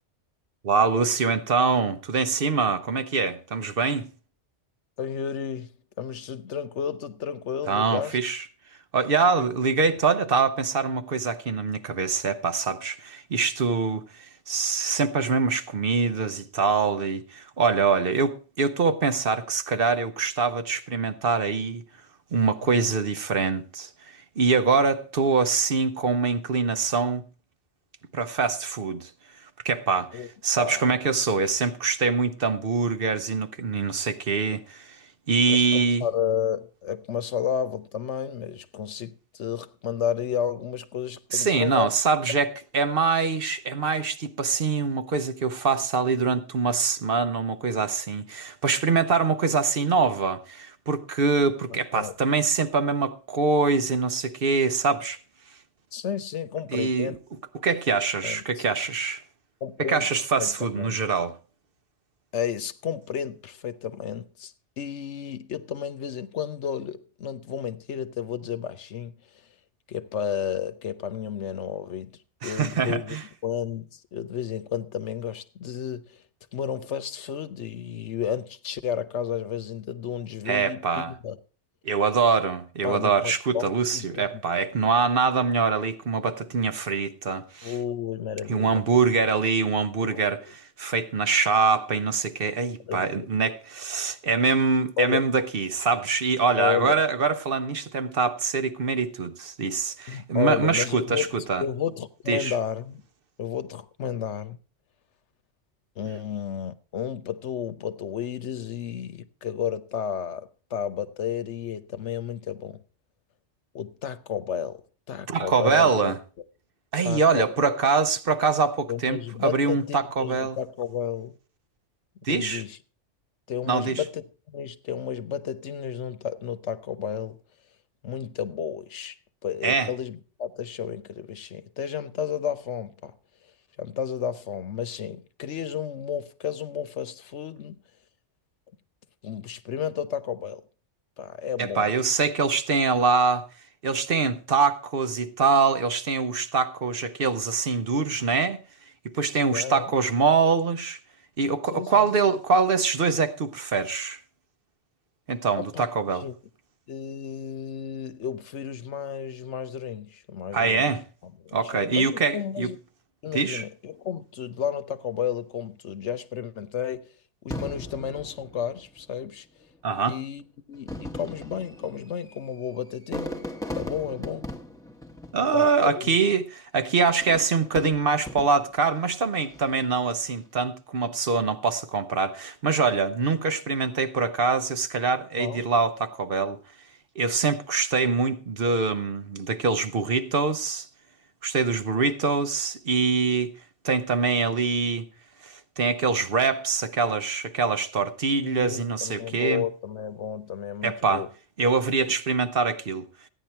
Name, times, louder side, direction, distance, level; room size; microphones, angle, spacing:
voice 1, 0.6-4.1 7.7-8.4 8.9-21.8 22.3-23.9 24.4-27.2 28.1-29.1 29.6-34.9 35.3-36.1 41.3-55.2 56.7-57.1 57.6-59.2 59.8-61.4 72.4-73.2 80.5-81.1 81.8-87.7 88.5-101.6 102.3-102.5 115.3-116.1 116.9-120.6 122.2-122.6 123.7-124.0 129.6-129.9 141.6-143.5 143.8-148.6 149.1-151.0 151.4-154.2 155.3-156.3 160.5-161.0 161.5-162.7 163.3-163.6 169.8-170.2 175.3-186.6 187.2-190.9 191.4-193.5 193.8-195.1 195.4-199.6 200.8-201.2 201.6-203.0, right 5 dB, 55° right, 1.0 m, -24 dB
voice 2, 5.0-5.7 6.0-8.2 9.4-9.5 22.6-23.0 30.1-30.3 30.6-30.9 35.5-41.9 51.7-52.1 55.9-57.2 58.2-58.6 59.6-60.1 60.4-61.0 62.3-69.4 69.9-73.2 73.4-76.2 76.5-81.4 82.8-84.4 87.6-88.8 90.0-90.3 92.8-93.3 95.0-95.2 96.6-97.0 100.1-103.0 103.4-104.6 106.0-112.8 113.7-114.8 115.1-116.1 117.0-117.8 118.9-121.4 122.3-122.8 123.5-127.4 128.0-129.2 129.4-133.1 133.8-137.8 139.2-140.6 141.2-141.9 149.5-149.9 151.7-152.1 155.6-155.8 156.2-156.3 156.9-160.9 161.2-162.8 163.2-167.1 167.4-169.5 170.1-174.5 175.5-176.1 185.4-185.6 198.4-201.3, left 9 dB, 75° left, 1.1 m, -32 dB
Fireworks, 167.5-169.1 170.0-170.1 170.7-176.0 177.1-178.9 179.4-179.9, left 1 dB, 5° left, 0.9 m, -38 dB
15.0 x 10.0 x 4.3 m
omnidirectional pair, 1.2 m